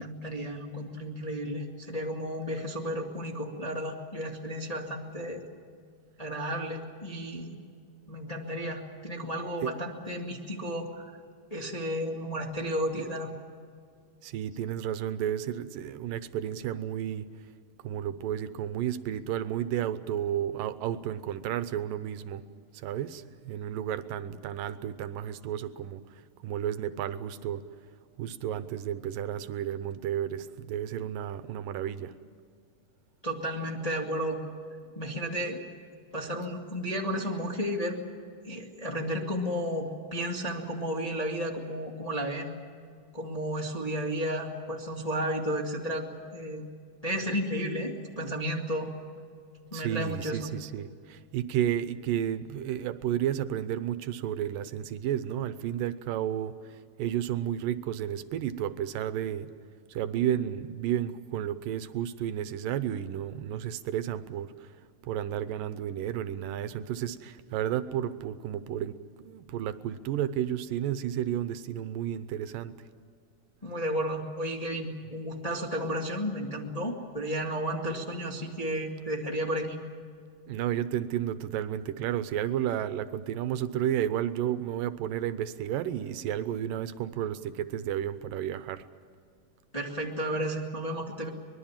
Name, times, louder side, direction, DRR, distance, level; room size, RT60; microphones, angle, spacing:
voice 1, 0.0-5.4 6.2-7.6 8.1-11.1 11.5-13.3 33.2-34.4 34.9-35.6 36.1-38.0 38.4-42.5 43.1-46.7 47.0-48.9 49.7-50.5 73.6-79.8 89.7-91.3, equal, 15° left, -1 dB, 1.6 m, -33 dB
voice 2, 14.2-17.2 17.8-22.4 22.7-26.0 26.4-27.6 28.2-32.1 49.7-56.5 57.0-59.5 59.9-64.5 65.1-69.0 69.2-72.7 80.5-88.8, right 10 dB, 80° right, 12 dB, 2.5 m, -32 dB
24.5 x 21.0 x 7.4 m, 2.2 s
omnidirectional pair, 3.9 m